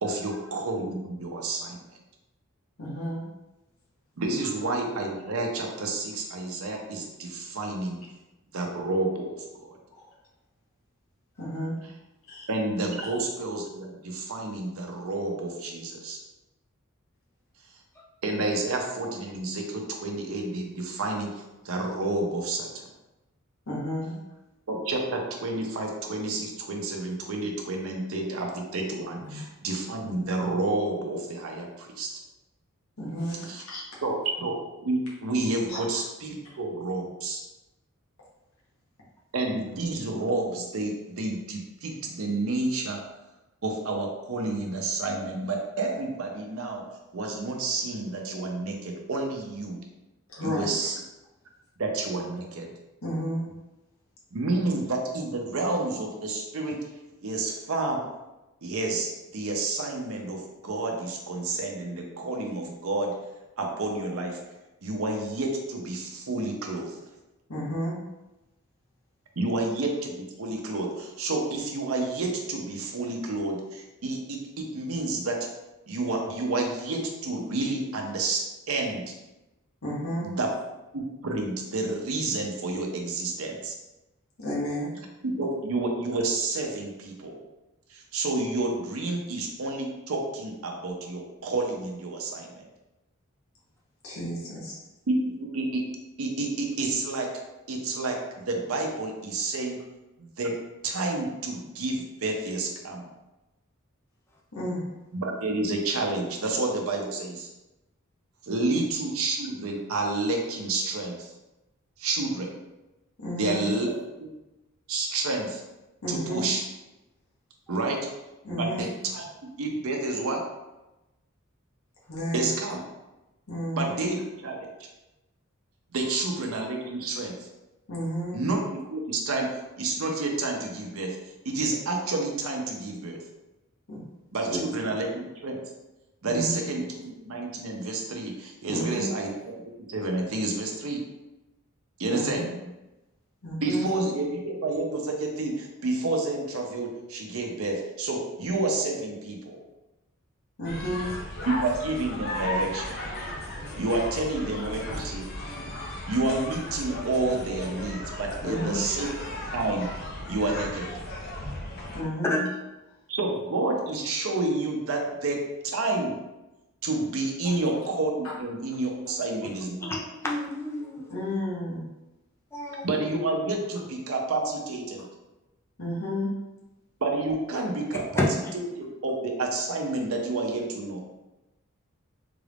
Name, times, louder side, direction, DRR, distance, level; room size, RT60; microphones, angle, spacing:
voice 1, 0.0-1.8 4.2-8.0 8.5-9.7 12.5-16.2 18.2-21.3 21.6-22.9 24.7-32.1 33.5-33.6 34.0-37.4 39.3-43.0 43.6-46.8 47.1-49.8 50.4-51.0 51.8-52.7 54.3-56.8 57.2-58.0 58.6-63.1 63.6-64.4 64.8-67.0 69.4-75.5 75.9-79.2 80.2-80.5 80.9-83.7 85.2-87.3 87.9-92.7 95.1-95.8 96.2-97.3 97.7-98.1 98.5-99.8 100.2-100.5 100.8-103.1 105.2-107.5 108.4-111.3 112.0-112.5 113.4-113.9 114.9-115.6 116.1-116.6 117.7-118.0 118.5-118.9 119.1-119.3 119.6-120.4 122.3-122.8 123.8-124.9 125.9-127.5 128.3-129.5 129.8-131.2 131.4-133.2 134.3-135.6 136.2-139.3 139.9-141.0 142.0-142.4 143.6-149.6 151.5-153.0 153.7-155.3 156.1-159.1 159.5-159.9 160.3-160.9 163.1-166.2 166.8-169.9 172.8-175.1 177.0-178.2 178.7-181.0, right 2 dB, 75° right, 1 dB, 0.7 m, -29 dB
voice 2, 2.8-3.2 9.9-10.1 11.4-11.8 12.3-12.5 13.0-13.1 23.7-24.1 29.2-29.4 33.0-33.8 35.7-36.0 50.3-50.7 53.0-53.4 67.5-68.0 79.8-80.3 84.4-84.9 94.0-94.8 104.5-104.8 113.2-113.7 116.0-116.5 118.4-118.9 122.1-122.5 123.5-124.0 127.9-128.4 133.9-134.0 134.5-134.6 136.3-136.7 138.7-139.1 142.1-142.5 143.4-143.9 150.6-151.1 158.4-158.8 161.9-162.4 167.4-167.6 171.1-171.8 175.8-176.3, equal, 70° left, -6 dB, 1.1 m, -32 dB
sound 1, 150.6-162.0, left 1 dB, 50° left, 0.7 m, -35 dB
voice 3, 170.2-171.1 172.5-172.8 178.2-178.5, left 1 dB, 10° left, -3 dB, 0.6 m, -28 dB
3.8 x 2.5 x 3.4 m, 0.99 s
head